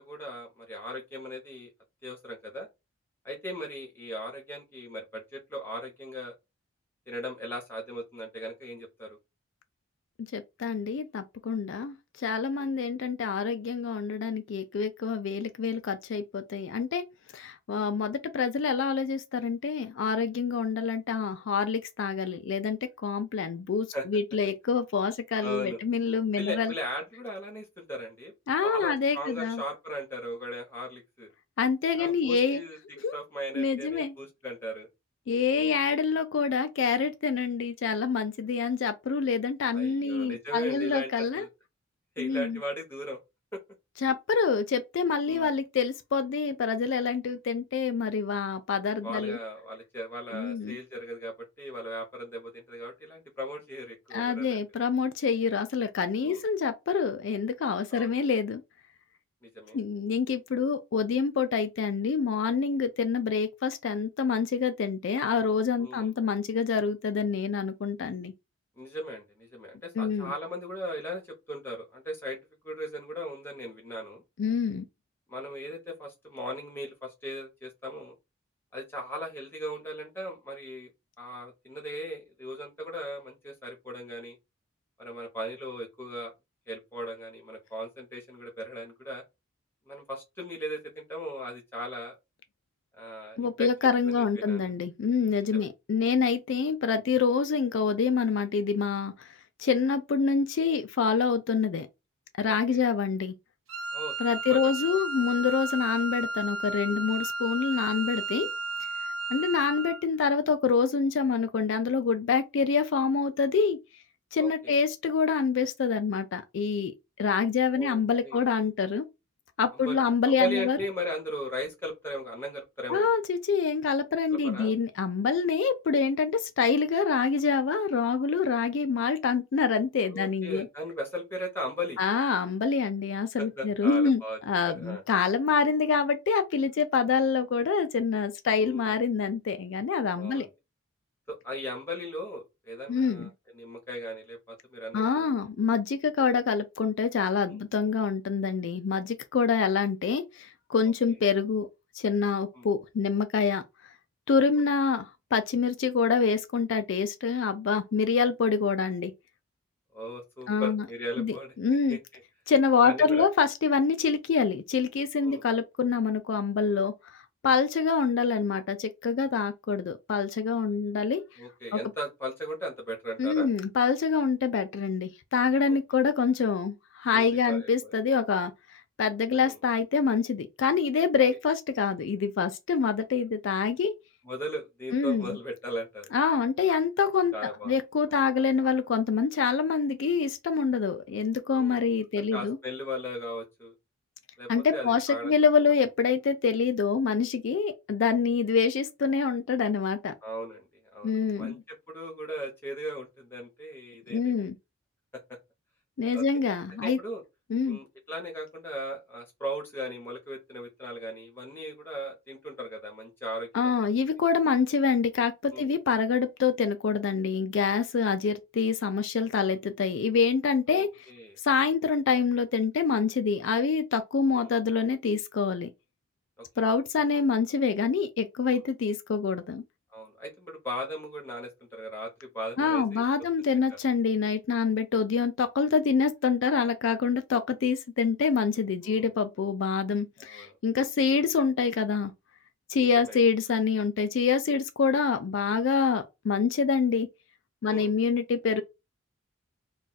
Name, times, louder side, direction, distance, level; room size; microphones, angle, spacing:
voice 1, 0.0-1.7 2.0-2.7 3.2-6.3 7.1-9.2 12.6-12.7 23.9-24.1 25.4-25.8 26.4-28.3 28.6-31.3 32.0-32.8 33.1-34.9 35.5-35.8 39.7-41.5 42.2-43.2 43.5-43.6 45.2-45.5 49.0-54.6 56.2-56.4 57.9-58.1 59.4-59.8 65.8-66.1 68.8-71.2 71.5-72.4 72.6-74.2 75.3-78.1 78.7-80.9 81.2-84.4 85.0-86.3 86.7-89.2 89.8-92.1 93.0-93.7 94.0-94.7 95.5-95.7 102.4-102.8 103.9-104.1 104.5-104.7 105.1-105.3 114.4-114.8 117.7-118.4 119.7-123.1 124.3-124.7 130.1-132.0 133.4-134.4 134.6-135.0 138.5-139.0 140.2-140.5 141.3-145.4 147.5-147.6 151.1-151.2 152.5-152.7 159.9-161.5 161.9-162.2 162.8-163.3 165.2-165.4 171.4-173.5 175.7-175.8 177.1-177.9 179.3-179.6 184.2-186.1 187.3-187.8 188.1-188.2 191.5-191.8 192.2-193.7 194.4-195.3 200.2-204.5 206.1-206.2 206.8-207.2 207.6-213.8 215.5-215.7 220.7-221.4 224.3-224.5 226.4-226.6 228.4-228.6 229.9-233.0 233.5-233.8 238.8-239.1 240.2-240.5 242.8-243.2 247.6-247.9, equal, 10° left, 0.9 m, -38 dB
voice 2, 10.3-11.9 12.2-17.0 17.3-26.7 28.5-29.6 31.6-32.6 33.0-33.1 33.5-34.1 35.3-41.5 42.2-42.6 44.0-49.4 50.3-50.8 54.1-58.6 59.7-68.3 70.0-70.3 74.4-74.8 93.4-99.1 99.6-101.9 102.4-103.3 104.2-108.5 109.0-113.8 114.3-116.9 117.2-119.1 119.6-120.8 122.9-130.7 132.0-134.2 134.5-140.5 142.9-143.3 144.9-151.7 152.0-153.6 154.3-159.1 160.5-160.8 161.2-162.0 162.5-166.9 167.4-171.2 171.7-171.8 173.2-178.5 179.0-183.9 184.9-185.4 186.1-187.3 187.7-192.6 194.5-200.1 201.0-201.6 204.1-204.6 206.0-207.0 207.5-207.8 213.5-220.9 221.4-225.7 226.6-229.6 232.6-242.1 242.7-247.1 247.6-248.6, left 6 dB, 70° left, 0.3 m, -26 dB
Wind instrument woodwind instrument, 103.7-110.0, right 2 dB, 85° right, 0.7 m, -33 dB
2.4 x 2.3 x 3.9 m
head